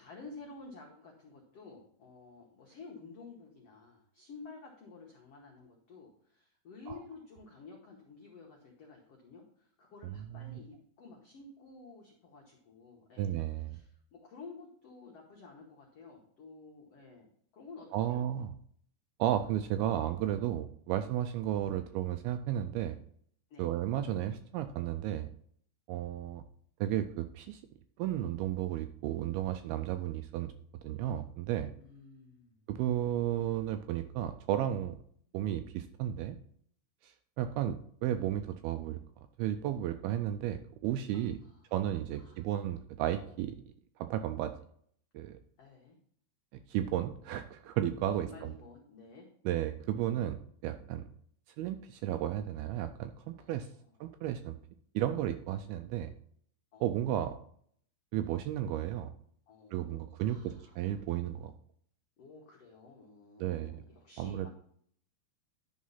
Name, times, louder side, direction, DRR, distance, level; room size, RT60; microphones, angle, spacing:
voice 1, 0.0-13.4 13.7-18.3 23.5-23.7 31.8-32.6 41.1-41.7 42.2-42.4 45.6-46.0 48.2-49.3 53.4-54.2 56.7-56.9 59.5-61.0 62.2-64.5, left 4 dB, 80° left, -1 dB, 1.4 m, -52 dB
voice 2, 10.0-10.6 13.2-13.8 17.9-18.5 19.2-23.0 23.6-25.3 25.9-26.4 26.8-27.6 28.0-30.5 30.8-31.7 32.7-35.0 35.3-36.4 37.0-37.8 38.0-39.0 39.4-41.4 41.7-43.6 44.0-44.5 45.1-45.4 46.7-48.5 49.5-50.4 50.6-51.1 51.6-53.7 54.0-54.6 55.0-56.1 56.8-57.4 58.1-59.1 59.7-61.5 63.4-63.8 64.2-64.5, right 11 dB, 85° right, 9 dB, 2.2 m, -33 dB
11.0 x 4.1 x 5.6 m, 0.62 s
omnidirectional pair, 4.8 m